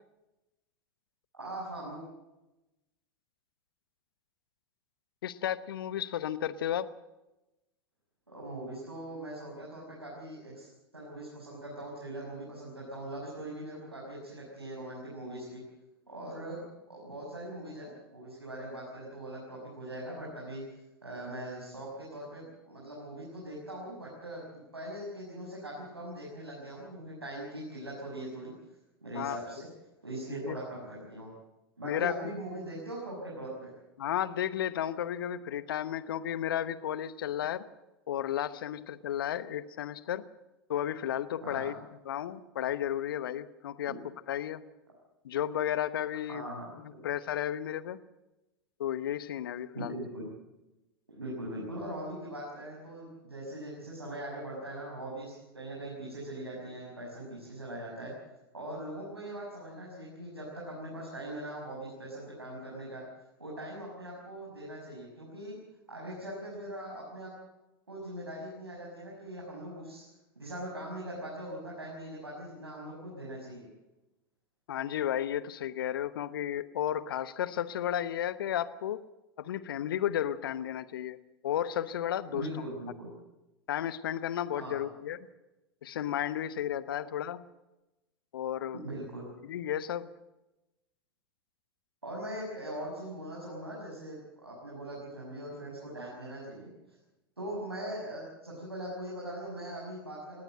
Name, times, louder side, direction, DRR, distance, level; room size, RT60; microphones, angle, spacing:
voice 1, 1.3-2.0 8.3-15.6 16.1-20.7 21.0-28.6 29.0-29.7 30.0-31.3 31.8-33.7 41.4-41.8 43.8-43.9 46.3-47.0 49.7-50.3 51.1-58.2 58.5-63.0 63.4-65.6 65.9-67.3 67.9-70.0 70.4-73.7 82.3-83.1 84.6-84.8 88.7-89.3 92.0-96.7 97.4-100.4, right 1 dB, 85° right, -4 dB, 6.3 m, -41 dB
voice 2, 5.2-6.9 29.1-29.4 30.4-30.6 31.8-32.3 34.0-37.7 38.1-40.3 40.7-41.7 42.0-43.9 44.3-44.6 45.2-46.4 47.0-48.0 48.8-50.0 74.7-79.1 79.4-81.2 81.4-82.5 83.7-85.3 85.8-87.4 88.3-88.8 89.5-90.1, left 10 dB, 65° left, 16 dB, 1.0 m, -33 dB
19.5 x 17.5 x 7.7 m, 0.99 s
figure-of-eight pair, 90°, 13 cm